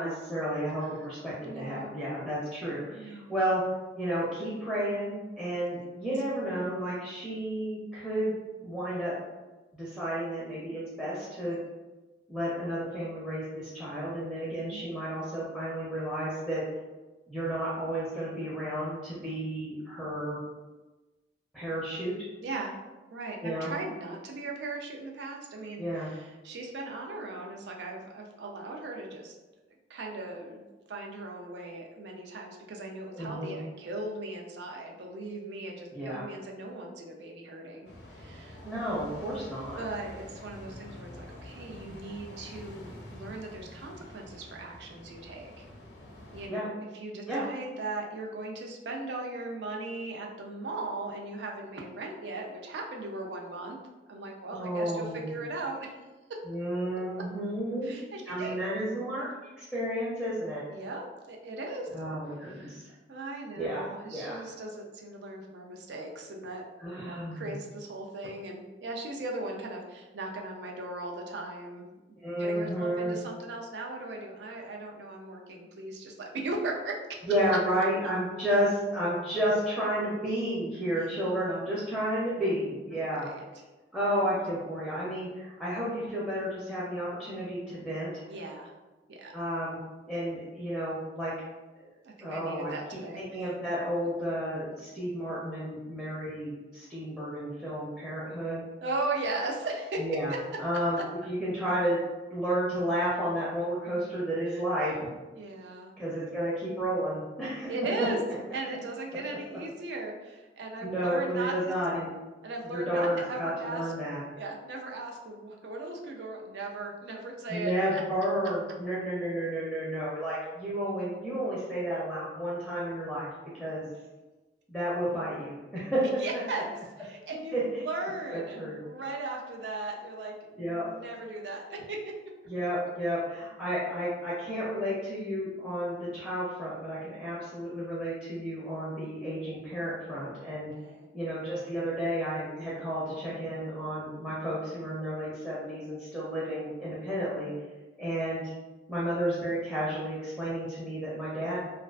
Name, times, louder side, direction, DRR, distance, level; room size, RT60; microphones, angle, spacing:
voice 1, 0.0-3.6 4.0-8.4 8.6-9.1 9.7-11.6 12.3-16.6 17.3-20.4 21.5-22.1 23.4-23.7 25.8-26.1 33.1-33.6 35.9-36.2 38.6-39.8 46.5-46.6 47.3-47.4 54.5-55.4 56.5-58.0 58.2-59.3 59.6-60.6 61.9-62.8 63.6-63.8 64.1-64.4 66.8-67.5 72.2-73.2 77.3-83.3 83.9-88.2 89.3-89.8 90.1-91.3 92.2-93.0 93.3-98.6 100.0-100.3 100.6-101.0 101.3-102.0 102.3-104.9 106.0-107.7 108.0-108.1 110.8-112.1 112.7-114.2 117.5-123.3 123.5-123.9 124.7-126.0 126.3-126.4 127.5-127.6 128.3-128.8 130.6-130.9 132.5-140.7 141.1-147.5 148.0-148.5 148.9-151.6, equal, 5° right, -9 dB, 0.4 m, -32 dB
voice 2, 1.4-1.9 2.9-3.3 14.6-14.9 22.4-22.8 23.1-29.4 29.9-38.6 39.8-45.7 46.3-53.8 54.1-55.9 57.8-58.6 59.2-59.3 60.7-61.9 62.4-62.8 63.1-66.6 67.0-71.9 72.4-77.0 82.9-83.5 84.2-84.3 88.3-88.7 89.1-89.3 92.0-93.5 98.8-100.0 104.5-104.6 105.3-105.9 107.7-108.2 108.5-111.5 112.4-113.8 114.4-118.0 126.2-126.6 127.0-132.0 140.8-141.0, right 2 dB, 75° right, 1 dB, 0.4 m, -38 dB
sound 1, 37.8-46.5, left 1 dB, 80° left, 0.5 m, -47 dB
2.4 x 2.3 x 2.3 m, 1.2 s
head